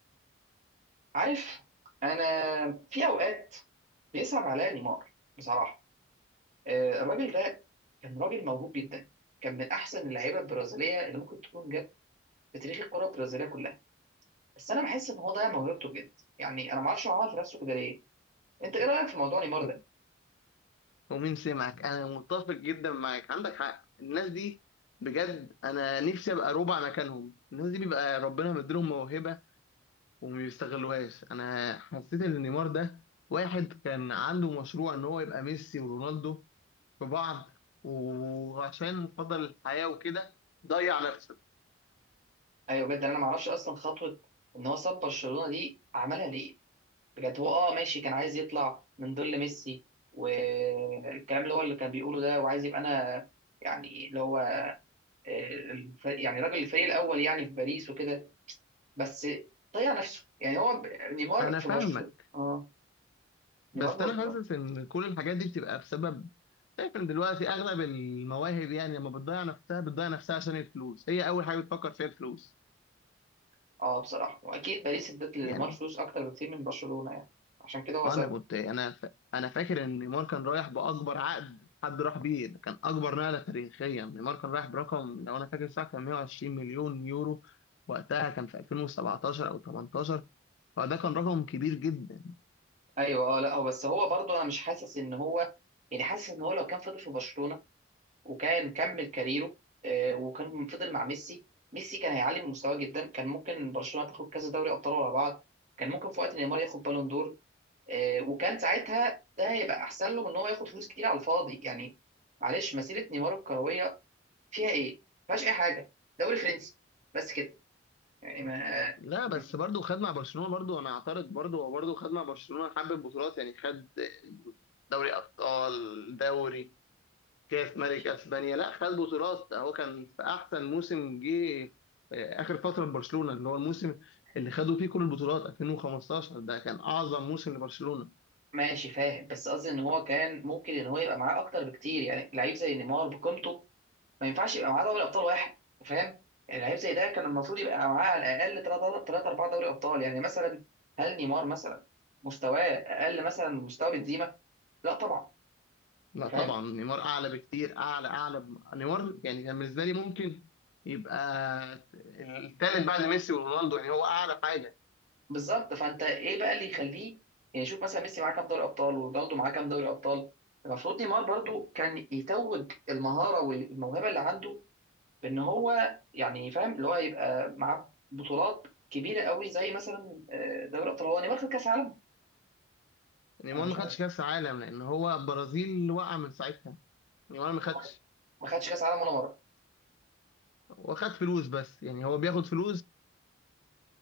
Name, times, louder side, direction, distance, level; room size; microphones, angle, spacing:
voice 1, 1.1-1.6 2.0-3.6 4.1-5.0 5.4-5.8 6.6-7.6 8.0-9.0 9.4-11.9 12.5-13.7 14.6-16.1 16.4-18.0 18.6-19.8 42.7-44.2 44.5-46.5 47.2-49.8 50.2-53.2 53.6-54.8 55.2-58.3 59.0-59.4 59.7-62.1 62.3-62.6 63.7-64.3 73.8-77.2 77.7-78.3 93.0-95.5 95.9-97.6 98.2-99.5 99.8-101.4 101.7-105.4 105.8-107.3 107.9-111.9 112.4-114.0 114.5-115.0 115.3-115.9 116.2-116.7 117.1-117.6 118.2-119.0 138.5-143.6 144.2-145.5 145.8-146.2 146.5-150.6 151.0-151.8 152.2-154.3 154.8-155.3 156.2-156.5 165.3-167.1 167.5-170.3 170.6-174.6 175.2-181.9 183.5-183.9 187.6-187.9 188.4-189.3, right 2 dB, 40° right, 1.2 m, -32 dB
voice 2, 21.1-24.6 25.0-29.4 30.2-33.0 33.3-36.4 37.0-37.5 37.8-40.3 40.6-41.3 61.4-62.0 63.8-66.3 66.8-72.5 75.4-75.8 78.0-79.0 79.3-87.4 87.9-90.2 90.8-92.3 119.0-124.5 124.9-126.7 127.5-131.7 132.1-134.1 134.3-138.1 156.1-160.4 160.9-164.7 183.4-186.8 187.3-188.0 190.8-192.8, left 6 dB, 80° left, 0.3 m, -33 dB
3.0 x 2.8 x 3.9 m
head